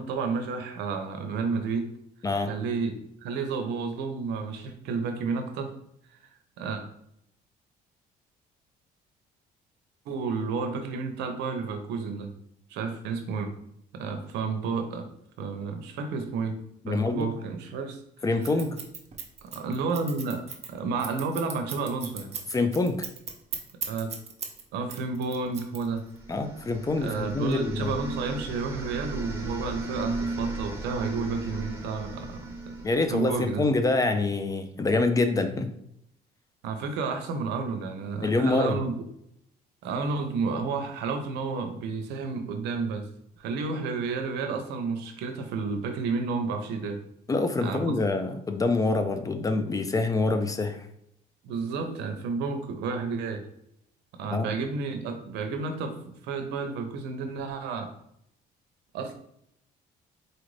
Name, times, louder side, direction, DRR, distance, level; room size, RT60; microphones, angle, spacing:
voice 1, 0.0-1.9 2.5-5.7 6.6-6.8 10.1-12.3 12.7-13.5 13.9-15.0 15.4-16.6 16.9-18.0 19.4-20.4 20.7-22.3 23.9-24.1 24.7-26.0 27.0-32.4 32.7-32.8 33.1-33.6 36.6-38.9 39.8-43.1 43.4-47.0 47.6-47.9 51.4-53.4 54.2-56.0 56.2-57.9 58.9-59.1, right 4 dB, 85° right, 5 dB, 0.6 m, -31 dB
voice 2, 16.8-17.3 18.2-18.8 22.5-23.1 26.3-27.9 32.8-35.7 38.2-38.8 47.3-50.9 54.3-54.5, left 3 dB, 20° left, 8 dB, 0.4 m, -26 dB
Scissors, 18.4-24.6 24.9-26.2, right 7 dB, 40° right, 0.7 m, -37 dB
sound 1, 25.8-33.8, right 2 dB, 15° right, 1.0 m, -37 dB
4.2 x 2.5 x 3.2 m, 0.74 s
cardioid pair, 110°, 17 cm